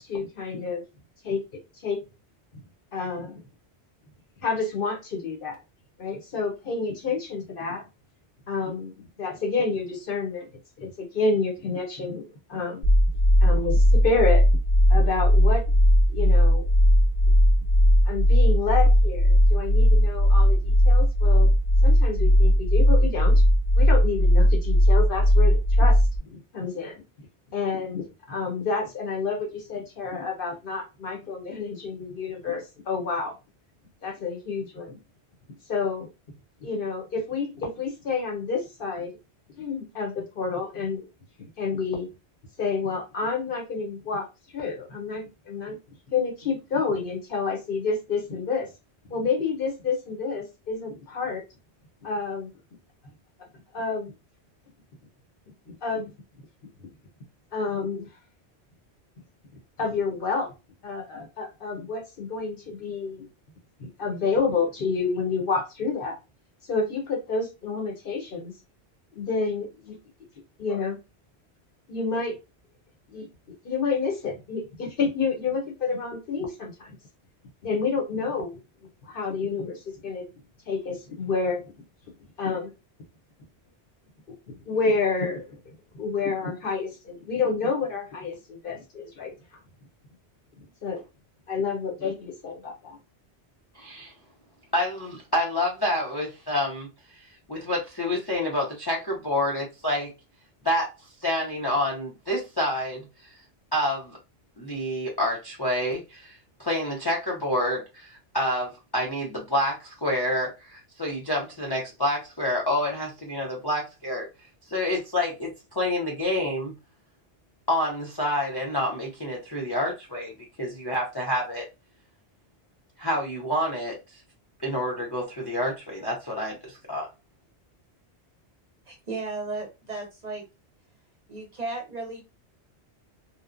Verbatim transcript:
to kind of take, take, uh, have us want to do that, right? So paying attention to that, um, that's again your discernment. It's, it's again your connection um, um, with spirit about what, you know, I'm being led here. Do I need to know all the details? Well, sometimes we think we do, but we don't. We don't need to know the details. That's where the trust comes in. And um, that's, and I love what you said, Tara, about not micromanaging the universe. Oh, wow. That's a huge one. So, you know, if we if we stay on this side of the portal and and we say, well, I'm not going to walk through. I'm not I'm not going to keep going until I see this, this, and this. Well, maybe this, this, and this isn't part of of of um, of your wealth, uh, of what's going to be available to you when you walk through that. So if you put those limitations, then you know you might you, you might miss it. You, you you're looking for the wrong thing sometimes, and we don't know how the universe is going to take us where um, where where our highest and we don't know what our highest and best is right now. So I love what both of you said about that. I, I love that with um with what Sue was saying about the checkerboard. It's like that's standing on this side of the archway, playing the checkerboard of I need the black square. So you jump to the next black square. Oh, it has to be another black square. So it's like it's playing the game on the side and not making it through the archway because you have to have it how you want it in order to go through the archway. That's what I just got. Yeah, that, that's like, you can't really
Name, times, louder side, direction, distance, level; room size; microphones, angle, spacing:
voice 1, 0.0-0.8 1.2-1.4 1.8-2.0 2.5-2.6 2.9-3.4 4.4-5.6 6.0-7.8 8.5-8.9 9.2-10.5 10.8-12.2 12.5-12.9 13.4-14.4 14.9-15.6 16.1-16.7 18.1-21.5 21.8-23.4 23.7-26.0 26.5-27.0 27.5-33.3 34.0-35.0 35.7-36.1 36.6-39.1 39.5-41.1 41.6-42.1 42.6-44.3 44.5-45.8 46.1-48.7 49.1-51.4 52.0-52.5 53.7-54.1 55.7-56.1 57.5-58.1 59.8-60.5 60.8-63.3 63.8-66.2 66.7-68.5 69.1-69.9 70.6-71.0 71.9-72.4 73.1-73.3 73.6-76.9 77.6-78.5 79.0-80.3 80.7-81.6 82.4-82.7 84.3-85.6 85.9-89.3 90.8-91.0 91.5-93.0, left 4 dB, 60° left, 0.9 m, -29 dB
sound 1, 12.8-26.2, equal, 75° left, 1.1 m, -18 dB
voice 2, 93.7-94.1 94.7-97.2 97.5-100.1 100.6-100.9 101.2-103.4 103.7-104.2 104.6-114.3 114.7-116.7 117.7-120.3 120.6-121.7 123.0-124.2 124.6-127.1, left 1 dB, 30° left, 0.5 m, -28 dB
voice 3, 128.8-130.4 131.3-132.2, right 3 dB, 45° right, 0.7 m, -34 dB
2.9 x 2.0 x 2.4 m
omnidirectional pair, 1.1 m